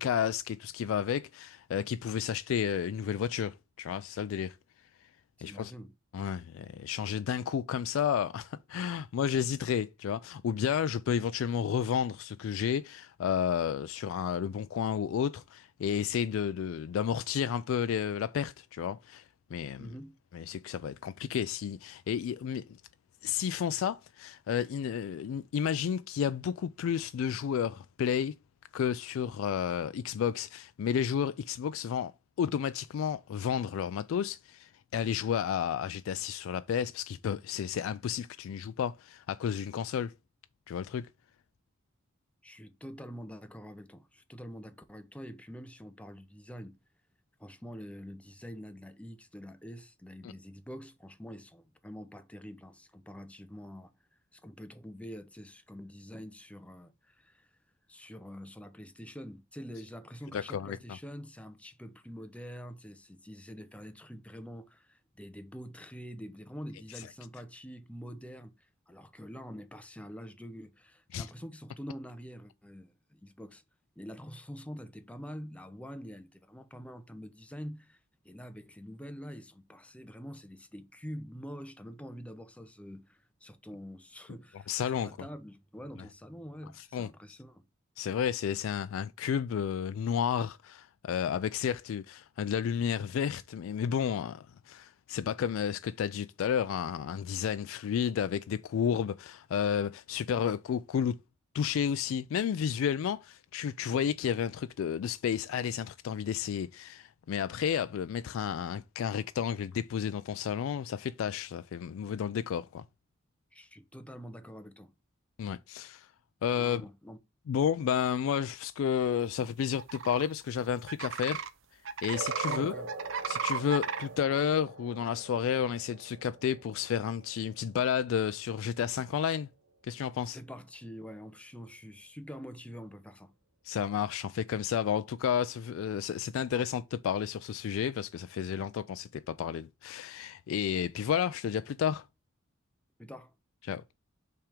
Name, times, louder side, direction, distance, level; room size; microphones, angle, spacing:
voice 1, 0.0-4.6 5.4-5.7 6.1-19.9 20.3-22.8 23.2-28.3 28.7-32.1 32.4-40.1 40.7-41.1 50.2-50.3 60.3-61.0 66.9-67.1 71.1-71.3 84.7-85.1 86.8-87.4 88.0-101.2 101.5-112.8 115.4-116.1 116.4-116.8 117.5-121.4 122.0-122.7 123.3-129.5 129.8-130.4 133.6-142.0 143.6-143.8, left 8 dB, 85° left, 0.3 m, -31 dB
voice 2, 5.4-5.9 19.8-20.1 42.4-46.8 47.4-53.9 54.3-57.5 57.9-73.6 74.0-78.0 78.2-87.6 113.5-114.9 116.6-117.2 122.4-122.9 130.2-133.3 143.0-143.3, equal, 5° left, 0.7 m, -46 dB
sound 1, 119.8-120.2 120.9-121.5 121.8-122.6 122.9-124.1, right 6 dB, 65° right, 0.7 m, -34 dB
sound 2, 122.1-129.1, right 2 dB, 85° right, 1.5 m, -44 dB
5.8 x 3.5 x 4.9 m
head